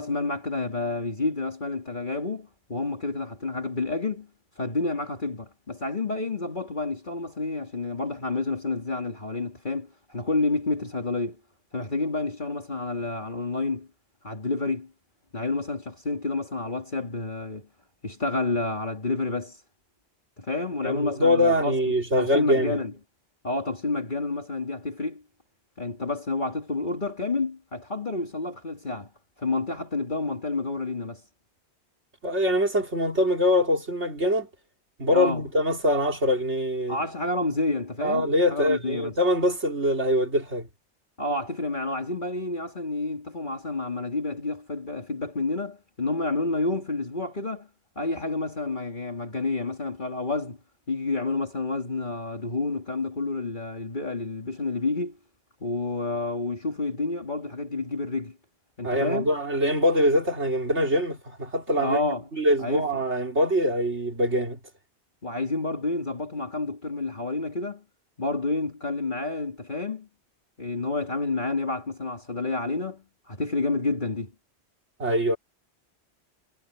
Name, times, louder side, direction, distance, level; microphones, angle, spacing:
voice 1, 0.0-4.3 4.6-11.4 11.7-13.9 14.2-14.9 15.3-17.7 18.0-19.6 20.4-22.9 23.4-25.2 25.8-29.1 29.4-31.2 35.1-35.4 36.9-39.1 41.2-47.7 48.0-50.6 50.9-55.2 55.6-58.4 58.8-59.3 61.8-62.3 62.6-62.9 65.2-67.8 68.2-70.1 70.6-74.3, left 3 dB, 45° left, 2.6 m, -29 dB
voice 2, 20.8-22.8 32.2-34.5 35.0-37.0 38.0-40.7 58.8-64.6 75.0-75.4, equal, 90° right, 4.5 m, -24 dB
omnidirectional pair, 1.1 m